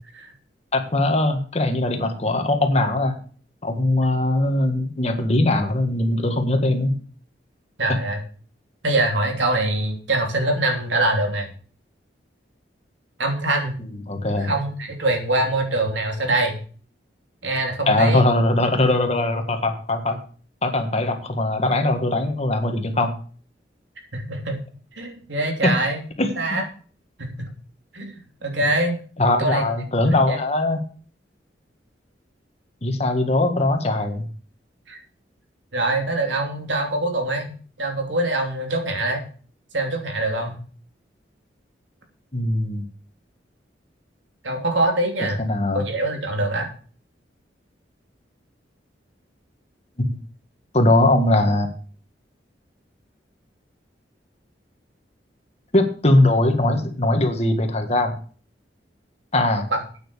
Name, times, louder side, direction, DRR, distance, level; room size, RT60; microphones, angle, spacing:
voice 1, 0.7-3.2 3.6-7.0 14.1-14.5 17.9-20.2 20.6-23.1 25.6-25.7 26.2-26.6 29.2-30.8 32.8-34.3 42.3-42.9 45.4-45.8 50.0-50.2 50.7-51.7 55.7-58.1 59.3-59.7, left 2 dB, 35° left, 5 dB, 1.8 m, -20 dB
voice 2, 7.8-8.2 8.8-11.5 13.2-13.8 14.4-16.6 17.4-18.2 24.1-24.6 24.9-26.1 26.4-26.6 27.2-27.5 27.9-28.1 28.4-29.0 29.4-29.6 30.3-30.4 34.9-35.0 35.7-39.3 39.7-40.6 44.4-45.4 45.7-46.7, right 2 dB, 85° right, 2 dB, 3.1 m, -24 dB
9.0 x 7.8 x 7.0 m, 0.41 s
head